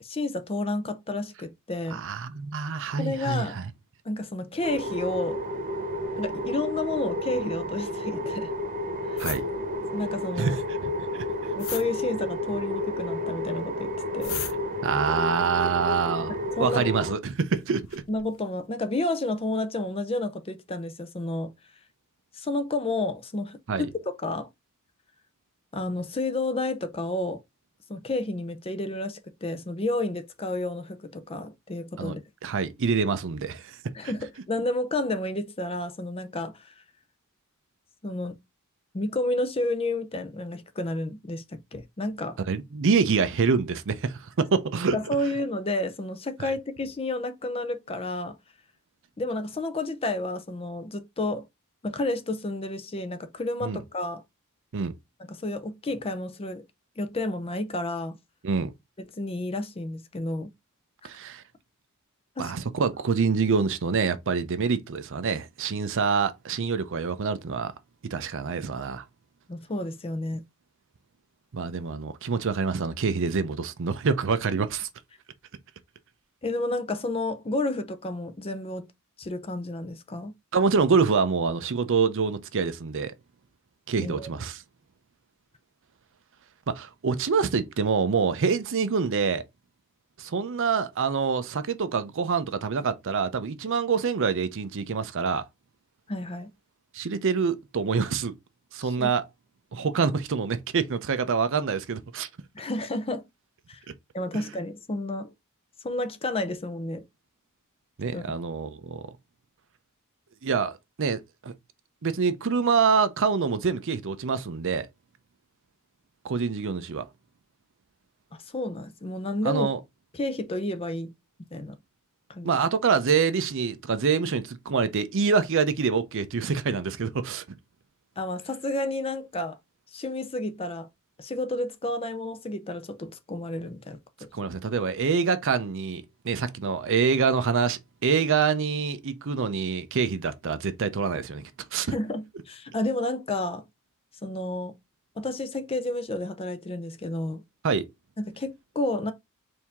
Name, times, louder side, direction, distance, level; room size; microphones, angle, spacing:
voice 1, 0.0-2.0 3.0-3.6 4.0-5.4 6.2-8.5 9.0-9.3 9.9-10.6 11.5-14.4 16.6-17.1 18.1-21.5 22.4-23.9 24.2-24.5 25.7-27.4 27.9-32.2 33.9-36.5 38.0-38.4 38.9-42.4 44.9-48.4 49.2-51.4 51.8-54.2 55.2-56.6 57.0-58.2 59.0-60.5 62.4-62.5 69.5-70.4 76.4-78.9 79.2-80.3 84.0-84.3 96.1-96.5 98.8-99.1 102.5-103.2 103.7-103.8 104.1-105.3 105.8-107.0 108.1-108.2 118.5-119.7 120.1-121.1 121.5-121.8 122.3-122.5 128.2-129.6 129.9-130.9 131.2-134.3 141.9-143.6 144.2-144.7 145.2-147.4 148.2-149.1, left 2 dB, 25° left, 0.6 m, -31 dB
voice 2, 1.9-3.7 9.2-9.4 10.4-11.5 14.8-18.0 23.7-23.9 32.0-32.2 32.4-33.8 34.0-34.1 42.5-45.0 46.4-46.5 53.6-53.8 54.7-55.0 58.4-58.7 61.0-61.4 62.4-67.7 68.1-69.0 71.5-74.9 80.5-83.1 83.9-84.6 86.7-89.4 90.2-95.4 96.9-98.3 98.7-99.2 99.7-102.3 104.3-104.4 108.0-109.0 110.4-111.5 112.0-114.9 116.2-117.1 119.4-119.8 122.4-127.6 134.3-141.4 141.7-141.9 147.6-147.9, right 5 dB, 60° right, 0.6 m, -26 dB
sound 1, 4.6-17.1, left 1 dB, 40° right, 1.0 m, -31 dB
sound 2, 9.2-9.4 11.6-11.8 14.2-14.5 17.5-18.4 19.0-19.2 19.7-19.8, left 10 dB, 65° left, 0.7 m, -35 dB
4.6 x 2.7 x 3.4 m
head